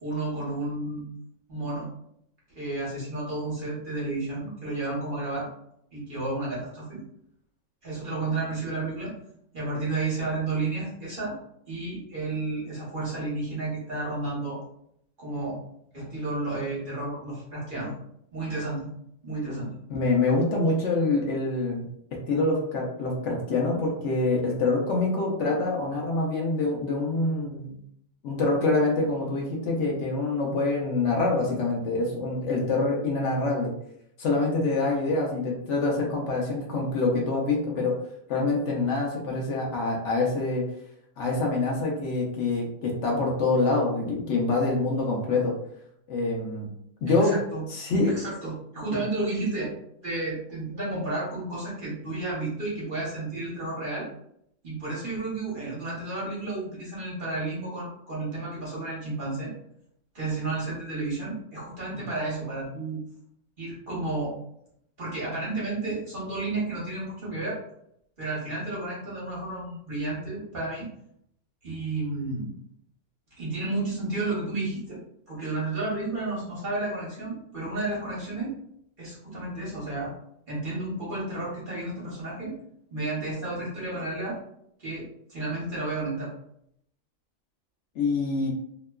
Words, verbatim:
uno con un mono que asesinó a todo un set de televisión, que lo llevaron como a grabar y quedó una catástrofe. Eso te lo cuentan al principio de la película y a partir de ahí se van en dos líneas, esa y el, esa fuerza alienígena que está rondando como estilo lo- eh, terror Lovecraftiano. Muy interesante, muy interesante. Me, me gusta mucho el, el estilo Lovecra- Lovecraftiano porque el terror cómico trata o narra más bien de, un, de un, un terror claramente, como tú dijiste, que, que uno no puede narrar básicamente. Es un, el terror inenarrable. Solamente te da ideas y te trata de hacer comparaciones con lo que tú has visto, pero realmente nada se parece a, a- a ese, a esa amenaza que, que, que está por todos lados, que, que invade el mundo completo. Em, yo Exacto, sí. exacto. Y justamente lo que dijiste, te, te intentan comparar con cosas que tú ya has visto y que puedas sentir el terror real. Y por eso yo creo que eh, durante toda la película utilizan el paralelismo con, con el tema que pasó con el chimpancé, que asesinó al set de televisión. Es justamente para eso, para tú ir como... Porque aparentemente son dos líneas que no tienen mucho que ver, pero al final te lo conectan de una forma brillante para mí. Y, y tiene mucho sentido lo que tú me dijiste, porque durante toda la película no, no sabe la conexión, pero una de las conexiones es justamente eso, o sea, entiende un poco el terror que está viendo este personaje mediante esta otra historia paralela que finalmente te la voy a conectar. Y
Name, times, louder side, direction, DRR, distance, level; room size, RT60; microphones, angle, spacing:
voice 1, 0.0-1.0 1.5-1.9 2.5-5.5 5.9-7.0 7.8-9.1 9.5-11.3 11.7-14.6 15.2-15.6 15.9-17.9 18.3-18.9 19.2-19.7 47.1-47.6 48.0-49.7 50.0-54.1 54.6-59.5 60.1-63.0 63.6-64.3 65.0-67.6 68.2-70.9 71.6-72.5 73.4-75.0 75.3-78.5 79.0-80.1 80.5-82.5 82.9-84.3 84.8-86.3, right 2 dB, 40° right, -7 dB, 1.1 m, -32 dB
voice 2, 19.9-21.9 22.3-27.8 28.2-33.7 34.2-37.9 38.3-40.6 41.2-45.5 46.1-46.7 47.0-47.3 47.7-48.2 48.9-49.0 88.0-88.5, left 3 dB, 65° left, -2 dB, 0.9 m, -25 dB
2.8 x 2.2 x 2.2 m, 0.72 s
omnidirectional pair, 1.4 m